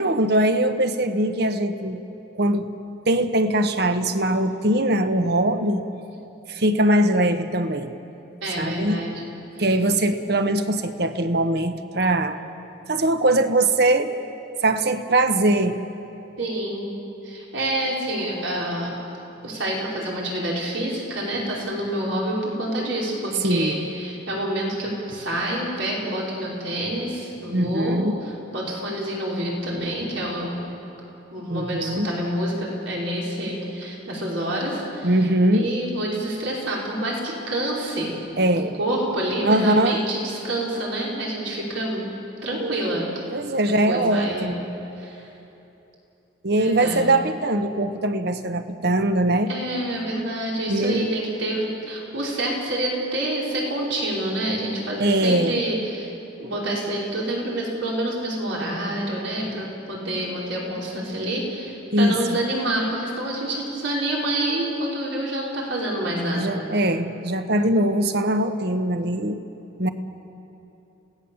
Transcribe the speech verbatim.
Pronto, aí eu percebi que a gente, quando tenta encaixar isso na rotina, o hobby, fica mais leve também, É sabe? verdade. Porque aí você pelo menos consegue ter aquele momento para fazer uma coisa que você sabe sente prazer. Sim. É, assim, ah, o sair para fazer uma atividade física, né, tá sendo o meu hobby por conta disso, porque Sim. é o momento que eu saio, pego, boto meu tênis, vou, Uhum. boto fonezinho no ouvido também, que é o o momento de escutar minha Uhum. música é nesse nessas horas, Uhum. e vou desestressar. Por mais que canse o É. corpo ali, mas a Aham. mente descansa, né, a gente fica tranquila, Pois é, já é depois vai ótimo. E aí vai se verdade. adaptando, o corpo também vai se adaptando, né? É verdade, é E isso aí, tem aí que ter o certo seria ter ser contínuo, né, a gente fazer é, sempre botar isso daí tudo sempre no mesmo pelo menos no mesmo horário, né, pra poder manter a constância ali, pra não isso. desanimar, porque senão a gente desanima e quando viu já não tá fazendo mais nada. Já, é, já tá de novo só na rotina ali, né?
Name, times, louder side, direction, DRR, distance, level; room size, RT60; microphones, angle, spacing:
voice 1, 0.0-2.0 2.3-2.7 3.1-5.8 6.5-7.9 8.6-9.1 9.6-12.4 12.9-14.1 14.6-15.8 23.4-23.8 27.5-28.2 31.5-32.1 35.0-35.7 38.4-38.8 39.4-40.0 42.5-42.8 43.3-44.5 46.4-49.5 50.7-51.1 55.0-55.6 61.9-62.4 66.3-69.4 69.8-69.9, right 1 dB, 55° right, 8 dB, 1.1 m, -21 dB
voice 2, 8.4-9.2 16.4-16.9 17.2-18.9 19.4-28.0 28.5-30.6 31.3-35.1 35.5-38.2 38.5-42.1 42.4-43.2 43.8-44.6 45.0-45.3 46.5-47.1 49.5-56.1 56.4-66.5, right 1 dB, 90° right, -3 dB, 5.0 m, -27 dB
29.5 x 17.0 x 7.2 m, 3.0 s
head